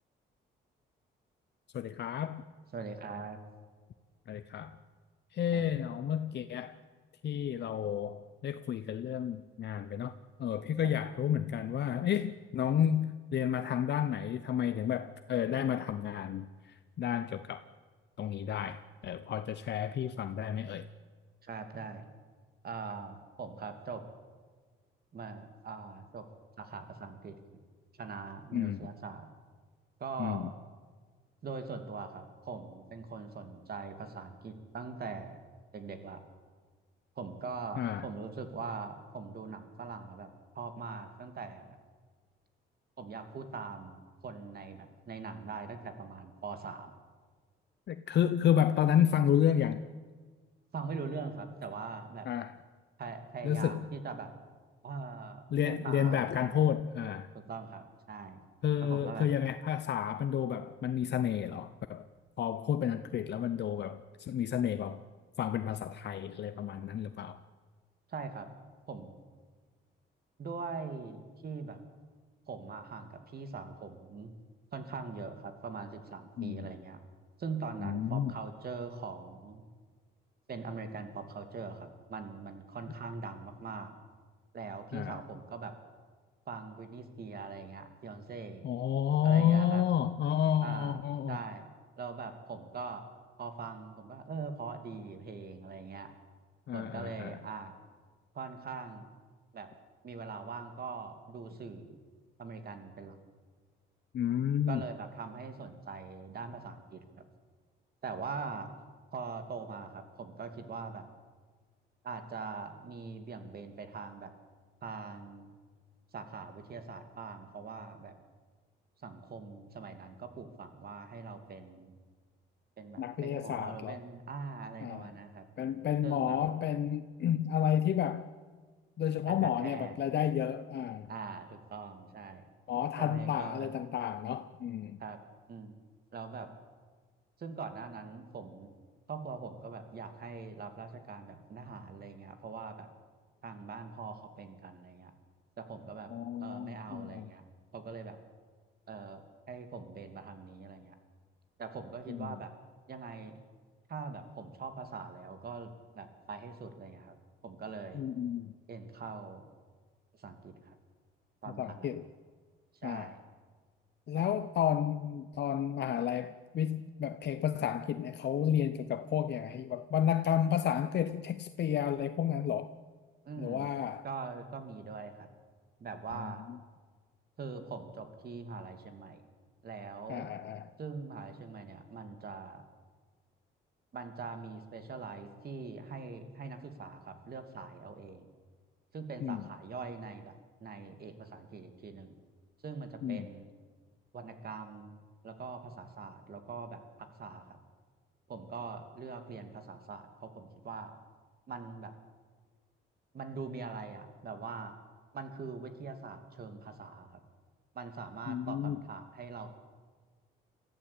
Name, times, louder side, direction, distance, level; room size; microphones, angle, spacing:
voice 1, 1.7-2.4 4.3-4.8 5.3-6.8 7.2-17.6 18.2-20.9 28.5-28.8 30.2-30.5 37.8-38.1 47.9-49.8 52.3-52.5 53.4-53.8 55.5-57.3 58.6-62.1 62.4-65.0 65.4-67.4 76.4-76.7 77.8-78.3 84.9-85.2 88.6-91.4 96.7-97.4 104.1-104.8 123.0-124.0 124.8-125.1 125.6-128.3 129.0-131.1 132.7-135.0 146.1-147.3 152.1-152.3 157.9-158.5 161.6-162.0 162.8-163.1 164.1-172.7 173.4-174.0 180.1-180.7 189.2-189.4 193.0-193.3 208.3-208.8, left 9 dB, 60° left, 0.8 m, -31 dB
voice 2, 2.7-3.4 5.5-5.7 21.4-22.0 22.6-24.0 25.1-26.2 26.6-27.3 27.9-29.3 30.0-30.5 31.4-35.4 35.7-36.2 37.1-41.8 43.0-46.9 50.7-52.3 53.0-54.3 54.8-56.7 57.3-58.4 58.8-59.3 68.1-68.5 68.9-69.1 70.4-71.8 72.5-74.3 74.7-77.0 77.4-79.6 80.5-83.9 84.5-85.7 86.5-88.7 89.2-89.8 90.6-91.0 91.3-91.7 92.0-93.0 93.4-96.1 96.7-97.7 98.3-99.1 99.5-99.7 100.0-102.0 102.4-103.2 104.7-107.2 108.0-108.7 109.1-111.0 112.0-114.3 114.8-115.5 116.1-118.1 119.0-121.9 122.8-125.4 126.0-126.4 129.3-130.0 131.1-132.4 133.0-133.7 135.0-135.2 135.5-135.7 136.1-136.5 137.4-138.7 139.1-142.9 143.4-145.1 145.6-146.1 146.4-147.4 147.7-148.2 148.9-150.9 151.6-152.5 152.9-153.4 153.9-157.1 157.4-158.0 158.7-159.4 160.2-160.7 161.4-161.9 162.8-163.2 164.2-164.3 173.2-173.7 174.0-175.3 175.8-176.4 177.4-179.2 179.6-180.3 180.8-182.6 183.9-188.3 188.9-190.3 190.6-192.2 192.6-193.5 194.1-197.6 198.3-200.9 201.5-201.9 203.1-204.8 205.1-207.2 207.7-209.5, right 4 dB, 50° right, 2.8 m, -42 dB
22.5 x 14.5 x 8.8 m
cardioid pair, 90°, 20 cm